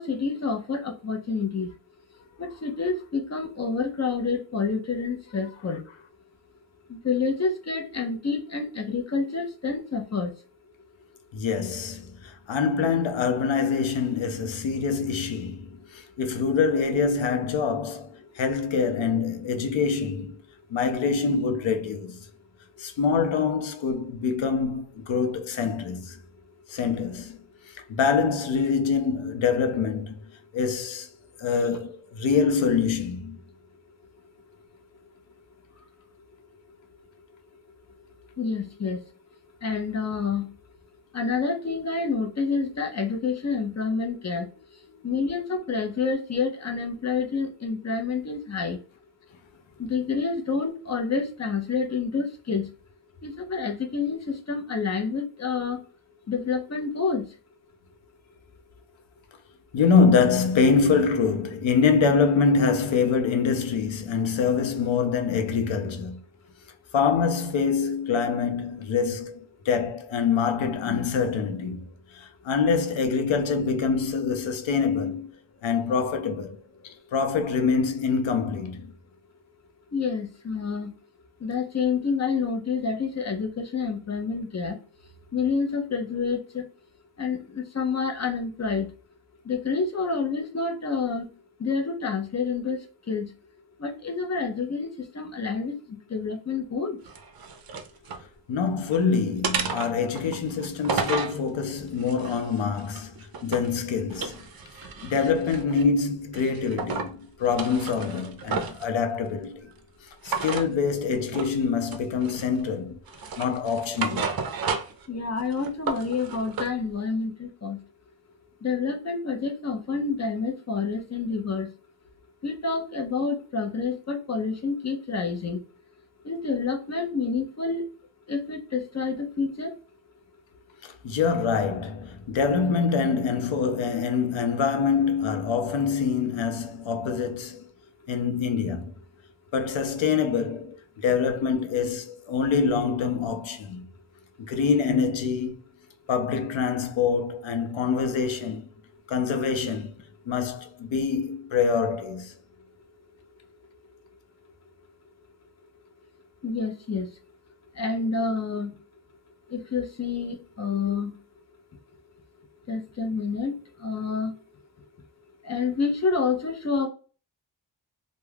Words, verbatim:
Cities offer opportunities, but cities become overcrowded, polluted, and stressful. Villages get emptied, and agriculture then suffers. Yes, unplanned urbanization is a serious issue. If rural areas had jobs, healthcare, and education, migration would reduce. Small towns could become growth centers. centers. Balanced region development is a real solution. Yes, yes. And uh, another thing I notice is the education employment gap. Millions of graduates yet unemployed in employment is high. Degrees don't always translate into skills. Is our education system aligned with uh, development goals? You know, that's painful truth. Indian development has favored industries and service more than agriculture. Farmers face climate risk, depth, and market uncertainty. Unless agriculture becomes sustainable and profitable, profit remains incomplete. Yes, uh, the same thing I noticed, that is education employment gap. Millions of graduates and some are unemployed. Degrees are always not uh, there to translate into skills. But is our education system aligned with development goals? Not fully. Our education system still focus more on marks than skills. Development needs creativity, problem solving, and adaptability. Skill based education must become central, not optional. Yeah, I also worry about the environmental cost. Development projects often damage forests and rivers. We talk about progress, but pollution keeps rising. Is development meaningful if it destroys the future? You're right. Development and enfo- en- environment are often seen as opposites in India. But sustainable development is only long-term option. Green energy, public transport, and conversation conservation must be priorities. Yes, yes. And uh, if you see, uh, just a minute, uh, and we should also show up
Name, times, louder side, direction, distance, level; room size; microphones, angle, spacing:
voice 1, 0.0-1.7 2.4-5.8 6.9-10.3 38.4-39.0 39.6-40.5 41.1-44.4 45.0-48.8 49.8-52.7 53.2-55.8 56.3-57.3 70.9-71.1 79.9-80.9 81.4-84.8 85.3-86.6 87.2-88.9 89.5-91.3 91.6-92.8 93.1-93.3 93.8-94.9 95.1-97.0 115.1-117.8 118.6-121.7 122.4-125.6 126.2-127.8 128.3-129.7 156.4-157.1 157.8-158.7 159.5-161.1 162.7-163.5 163.8-164.3 165.4-166.9, left 5 dB, 35° left, 0.5 m, -28 dB
voice 2, 11.3-20.4 20.7-22.3 22.8-26.2 26.7-31.1 31.4-33.4 59.7-66.2 66.9-69.4 69.7-75.3 75.6-76.6 76.8-78.9 98.5-104.5 105.0-109.7 110.2-113.0 113.4-114.3 130.8-137.6 138.1-138.9 139.5-143.9 144.4-145.6 146.1-148.7 149.1-149.9 150.3-152.3, left 5 dB, 90° left, 0.6 m, -25 dB
sound 1, 97.1-98.2 98.7-99.0 99.4-101.4 102.0-103.8 104.1-105.9 106.3-107.1 107.4-108.9 110.2-110.7 111.3-111.6 111.9-112.6 113.1-115.1 115.4-116.7, right 5 dB, 55° right, 0.5 m, -32 dB
2.3 x 2.1 x 3.2 m
wide cardioid pair, 110°, 45 cm